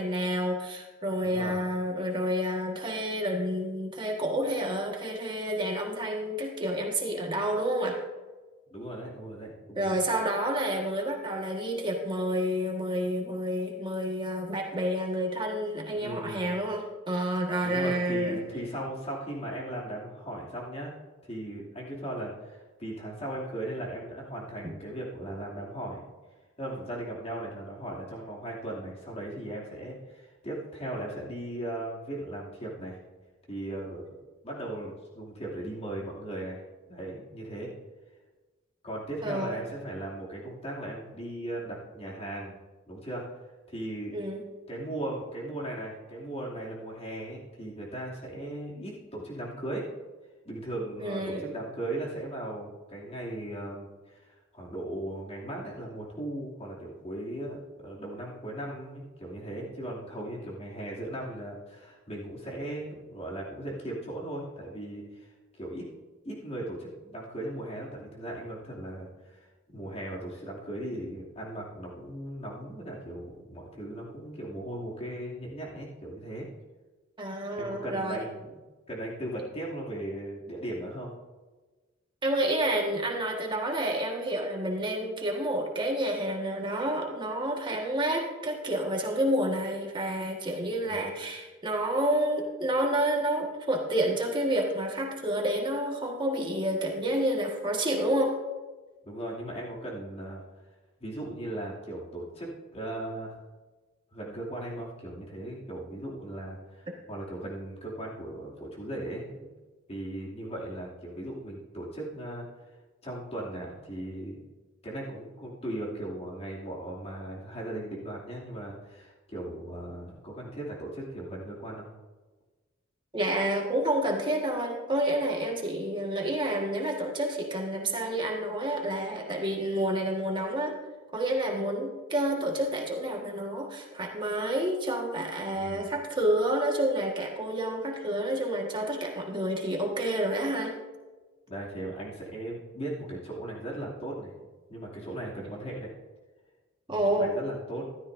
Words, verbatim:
nào, rồi, Ờ. à, rồi rồi, à, thuê lần thuê cổ, thuê ở thuê thuê dàn âm thanh các kiểu em xê ở đâu, đúng không ạ? Đúng rồi đấy, đúng rồi đấy, đúng rồi. Rồi sau đó là mới bắt đầu là ghi thiệp mời mời mời mời à, bạn bè, người thân, anh em họ hàng, đúng không? Ờ, rồi, Đúng rồi, rồi, rồi, thì rồi. thì sau sau khi mà em làm đám hỏi xong nhá, thì anh cứ cho là vì tháng sau em cưới nên là em đã hoàn thành cái việc là làm đám hỏi. Tức là gia đình gặp nhau này, làm đám hỏi là trong vòng hai tuần này, sau đấy thì em sẽ tiếp theo là em sẽ đi ờ, viết làm thiệp này, thì ờ, bắt đầu dùng thiệp để đi mời mọi người này, đấy như thế. Còn tiếp theo là em Ờ, sẽ phải làm một cái công tác là em đi ờ, đặt nhà hàng, đúng chưa? Thì ừ, cái mùa cái mùa này này cái mùa này là mùa hè ấy, thì người ta sẽ ít tổ chức đám cưới. Bình thường ờ, tổ chức ừ, đám cưới là sẽ vào cái ngày ờ, khoảng độ ngày mát ấy, là mùa thu, hoặc là kiểu cuối ờ, đầu năm cuối năm ấy, kiểu như thế. Chứ còn hầu như kiểu ngày hè giữa năm là mình cũng sẽ gọi là cũng sẽ kiếm chỗ thôi, tại vì kiểu ít ít người tổ chức đám cưới trong mùa hè lắm. Tại vì thực ra anh nói thật là mùa hè mà tổ chức đám cưới thì ăn mặc nó cũng nóng, với cả kiểu mọi thứ nó cũng kiểu mồ hôi mồ kê nhễ nhại ấy, kiểu như thế. Em có à, cần rồi. anh cần anh tư vấn tiếp luôn về địa điểm nữa không? Em nghĩ là anh nói từ đó là em hiểu là mình nên kiếm một cái nhà hàng nào đó nó thoáng mát các kiểu vào trong cái mùa này, và kiểu như Ừ. là nó nó nó nó thuận tiện cho cái việc mà khách khứa đến nó không có bị cảm giác như là khó chịu, đúng không? Đúng rồi, nhưng mà em có cần à, ví dụ như là kiểu tổ chức ờ, gần cơ quan anh không, kiểu như thế, kiểu ví dụ là hoặc là kiểu gần cơ quan của của chú rể ấy. Thì như vậy là kiểu ví dụ mình tổ chức ờ, trong tuần à, thì cái này cũng, cũng tùy vào kiểu ngày bỏ mà hai gia đình định đoạt nhé, nhưng mà kiểu ờ, có cần thiết phải tổ chức kiểu gần cơ quan không? Dạ cũng không cần thiết đâu anh. Có nghĩa là em chỉ nghĩ là nếu mà tổ chức chỉ cần làm sao như anh nói á, là tại vì mùa này là mùa nóng á, có nghĩa là muốn cơ- tổ chức tại chỗ nào mà nó thoải mái cho cả Ừ. khách khứa, nói chung là cả cô dâu khách khứa, nói chung là cho tất cả mọi người thì ok rồi á ha. Đây thì anh sẽ biết một cái chỗ này rất là tốt này, nhưng mà cái chỗ này cần quan hệ đấy, nhưng mà chỗ này rất Ồ, là tốt.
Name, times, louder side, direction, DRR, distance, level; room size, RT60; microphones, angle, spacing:
voice 1, 0.0-7.9 9.7-18.4 24.6-24.7 39.2-39.5 44.1-44.4 51.0-51.4 77.2-78.2 82.2-98.3 102.8-102.9 123.1-130.7 131.1-140.7 146.9-147.3, right 1 dB, 25° right, 0 dB, 1.7 m, -29 dB
voice 2, 1.2-1.6 8.7-10.0 15.9-16.5 17.6-21.0 21.2-26.0 26.6-33.0 33.5-34.2 34.4-36.6 36.9-37.7 38.8-42.6 42.9-43.3 43.7-44.2 44.7-49.9 50.4-65.3 65.6-65.9 66.2-76.4 77.6-78.6 78.9-81.1 90.9-91.0 99.0-100.4 101.0-103.4 104.1-109.5 109.9-112.4 113.0-114.4 114.8-121.9 135.5-135.9 141.5-144.3 144.7-145.9 146.9-147.8, right 1 dB, 30° left, -4 dB, 2.7 m, -38 dB
14.0 x 13.0 x 2.7 m, 1.3 s
head